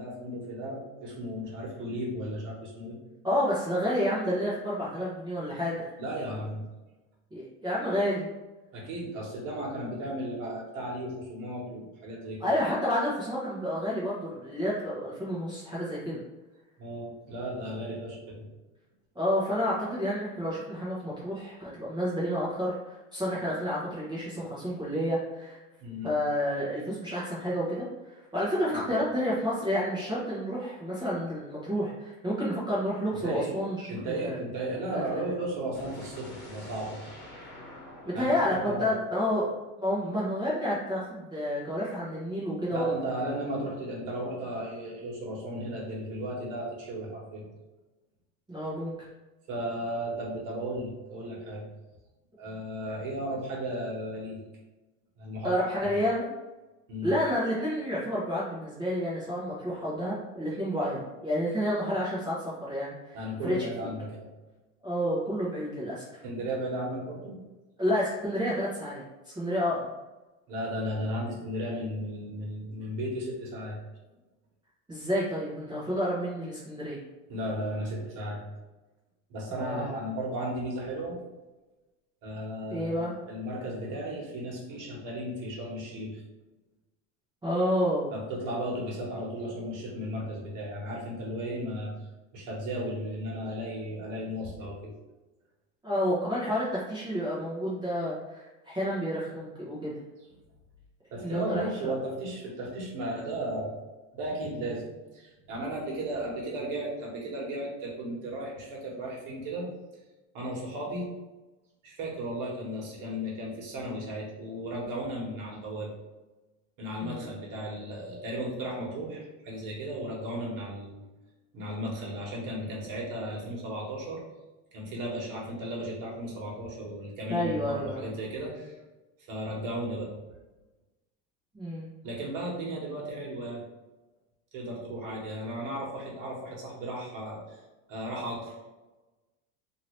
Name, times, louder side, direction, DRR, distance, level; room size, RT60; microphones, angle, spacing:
voice 1, 0.0-3.0 6.0-6.6 8.7-12.5 16.8-18.5 25.8-26.1 28.7-28.9 33.1-33.6 33.9-37.0 38.1-38.9 42.7-47.5 49.5-51.7 52.4-54.4 55.2-55.9 56.9-57.1 63.1-64.3 66.2-67.4 70.5-73.8 77.3-78.4 79.3-81.1 82.2-86.2 88.1-91.9 92.3-94.9 101.1-103.7 104.1-104.9 105.1-109.7 110.3-111.1 111.8-115.9 116.8-121.0 121.5-124.2 124.7-128.7 129.3-130.1 132.0-133.6 134.5-137.6 137.9-138.5, right 1 dB, 55° right, -3 dB, 1.4 m, -35 dB
voice 2, 3.2-5.9 7.3-8.3 12.4-16.2 19.1-25.6 26.0-27.9 28.1-34.4 34.9-35.2 38.0-42.8 48.5-48.9 55.4-56.3 57.0-63.2 63.4-63.7 64.8-66.2 67.8-69.9 74.9-77.0 79.6-80.0 82.7-83.2 87.4-88.1 95.8-99.9 101.2-101.7 117.0-117.3 127.3-128.0 131.5-131.9, equal, 10° right, -8 dB, 0.8 m, -30 dB
sound 1, 35.7-39.7, left 1 dB, 25° left, 1.2 m, -48 dB
2.8 x 2.7 x 3.1 m, 1.1 s
supercardioid pair, 115°, 39 cm